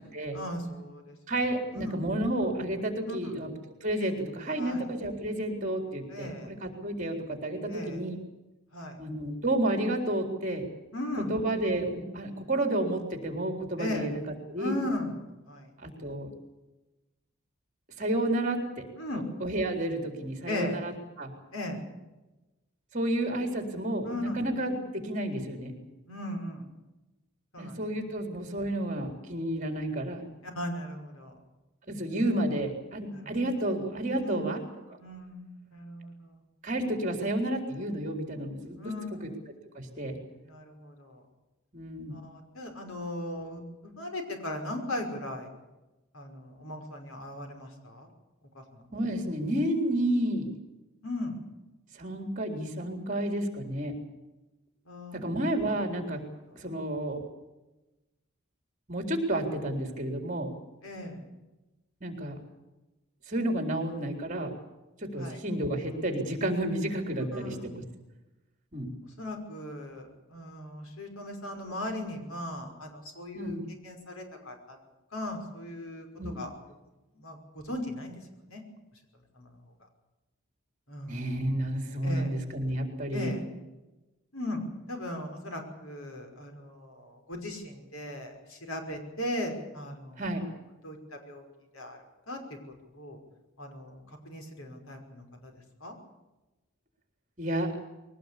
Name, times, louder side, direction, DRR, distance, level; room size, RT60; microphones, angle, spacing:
voice 1, 0.3-1.2 1.7-2.0 3.1-3.3 4.6-4.8 6.1-6.5 7.7-8.0 8.7-9.0 10.9-11.4 13.8-14.1 14.6-15.2 15.5-15.7 19.0-19.3 20.4-20.8 21.5-21.8 24.0-24.4 26.1-26.7 27.5-27.8 30.4-31.4 33.1-33.3 34.2-34.6 35.0-36.4 38.8-39.3 40.4-41.2 42.1-45.5 46.1-48.1 48.5-48.8 51.0-51.4 54.9-55.2 56.1-56.2 60.8-61.3 65.2-65.4 67.3-67.8 69.2-73.6 73.8-74.8 75.1-76.1 76.3-76.5 77.2-78.2 78.5-78.6 79.4-79.5 80.9-81.3 82.0-82.3 83.1-83.4 84.3-90.2 90.8-91.4 91.7-92.0 92.3-92.6 92.9-93.2 93.6-95.5 95.8-95.9, left 1 dB, 80° left, 4 dB, 5.6 m, -37 dB
voice 2, 1.3-3.5 3.8-8.2 9.0-10.6 11.2-14.2 14.5-14.8 15.8-16.3 18.0-18.8 19.4-20.9 21.2-21.3 22.9-25.7 27.6-30.3 31.9-34.6 36.6-38.9 39.2-39.3 39.7-40.2 41.7-42.2 48.9-50.5 52.0-54.0 55.1-56.2 56.5-57.2 58.9-60.5 62.0-62.4 63.3-64.5 65.0-67.8 68.7-68.9 73.3-73.6 76.2-76.4 81.1-83.3 90.2-90.4 97.4-97.7, right 1 dB, 35° right, 4 dB, 4.1 m, -31 dB
22.0 x 18.5 x 8.5 m, 1.0 s
head